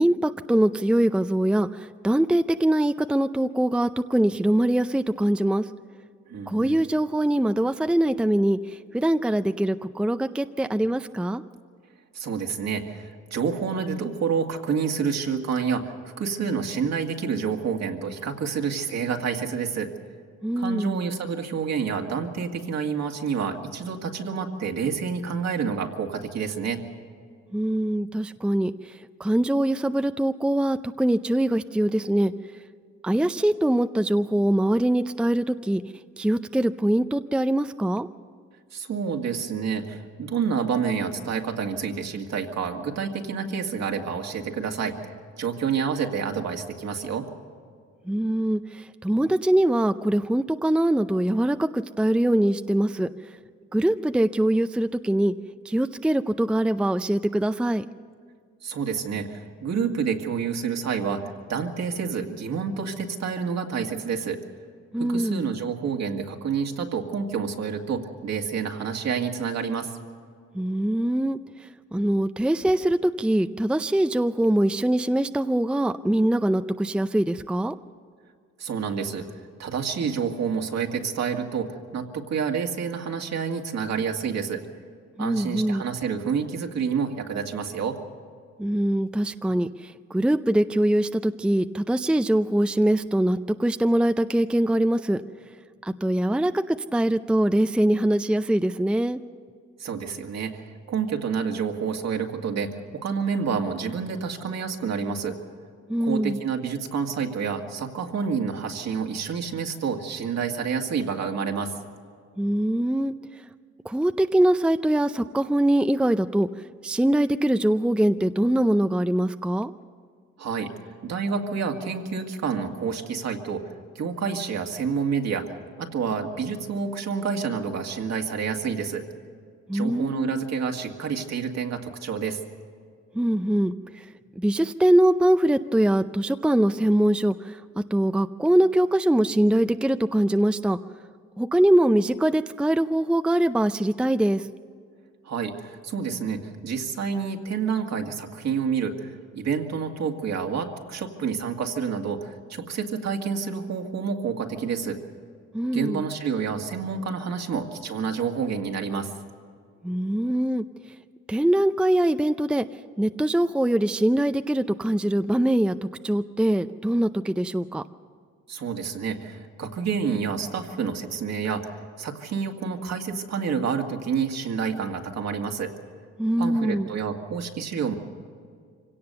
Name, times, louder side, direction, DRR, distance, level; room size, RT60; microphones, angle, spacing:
voice 1, 0.0-5.7 6.5-11.4 20.4-21.0 27.5-32.3 33.0-35.8 36.2-38.1 48.1-53.1 53.7-55.3 55.6-57.9 64.9-65.5 70.5-77.8 85.2-85.8 88.6-95.2 95.8-99.2 105.9-106.4 112.4-113.1 113.8-119.7 129.7-130.5 133.1-134.1 134.4-140.8 141.4-144.5 155.5-156.1 159.8-160.6 161.3-162.6 163.0-167.8 176.2-176.9, right 1 dB, 5° right, 10 dB, 0.5 m, -23 dB
voice 2, 6.3-6.8 12.1-19.9 20.6-26.8 38.7-47.3 58.6-64.4 65.0-69.9 78.6-79.3 79.6-84.6 85.2-88.0 99.8-105.4 106.0-111.7 120.4-120.7 121.0-129.0 129.7-132.4 145.2-155.0 155.7-159.1 168.5-175.7 176.4-178.0, right 6 dB, 60° right, 3 dB, 2.1 m, -28 dB
25.0 x 17.5 x 6.8 m, 2.1 s
cardioid pair, 90°, 30 cm